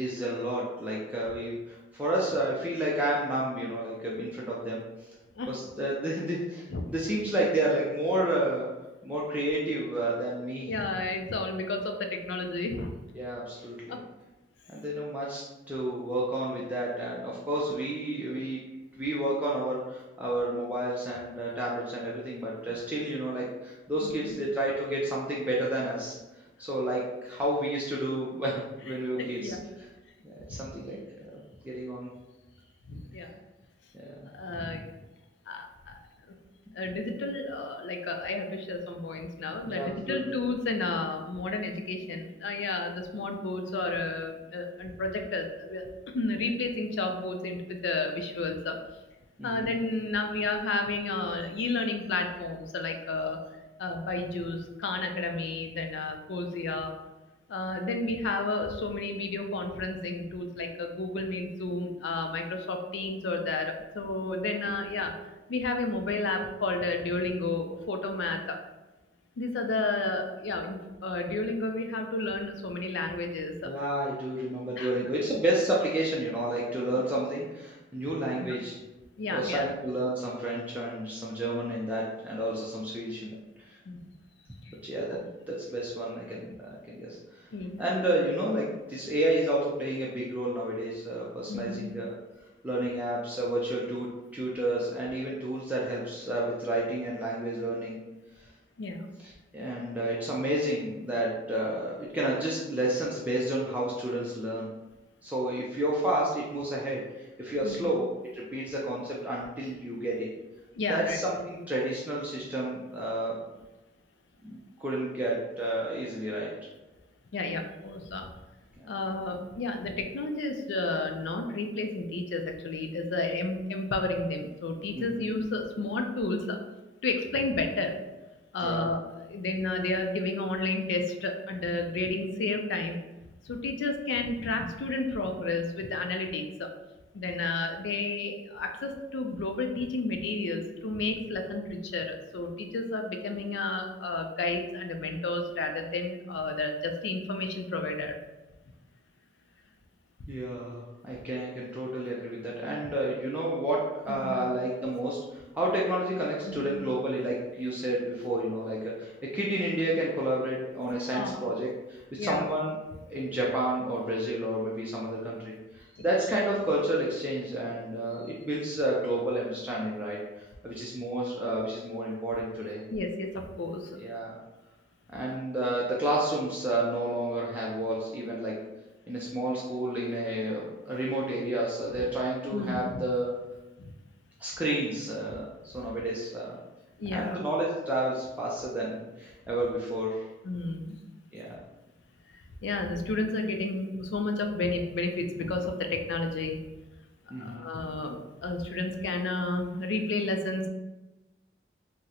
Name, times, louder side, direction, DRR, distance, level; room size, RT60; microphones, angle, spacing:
voice 1, 0.0-5.1 5.5-8.7 9.0-10.7 13.1-14.0 14.7-18.6 18.9-26.1 26.6-29.5 30.2-32.1 33.9-34.1 34.5-34.7 39.7-40.2 49.4-49.7 73.6-78.8 79.3-83.8 84.8-85.2 85.5-86.5 86.9-87.5 87.8-92.1 92.6-98.0 99.2-104.7 105.2-110.3 110.9-113.4 114.4-116.5 118.8-118.9 124.9-125.2 128.6-128.9 150.3-162.8 163.1-172.8 174.0-174.3 175.1-178.6 179.1-183.3 184.4-186.6 187.1-190.3 191.3-191.6 197.3-197.6, right 1 dB, 10° right, -5 dB, 0.3 m, -31 dB
voice 2, 10.7-12.9 13.9-14.0 24.0-24.4 29.2-29.6 30.5-30.7 32.9-33.4 34.3-34.9 35.5-36.0 36.7-45.9 46.1-48.8 49.4-53.4 53.8-56.9 57.5-65.1 65.5-68.6 69.4-73.7 74.8-74.9 79.2-79.7 83.9-84.0 84.6-84.8 85.1-85.2 87.5-87.8 91.5-91.9 98.8-99.1 107.6-107.9 110.8-111.2 117.3-118.3 118.9-126.6 127.0-127.9 128.5-133.0 133.4-136.7 137.1-148.2 152.8-152.9 154.1-154.4 156.5-156.8 161.1-161.4 162.2-162.5 172.9-174.0 182.5-182.8 183.8-183.9 187.0-187.4 190.4-191.0 192.3-196.6 197.4-200.7, left 3 dB, 80° left, 5 dB, 0.4 m, -32 dB
3.6 x 2.0 x 2.8 m, 1.1 s
head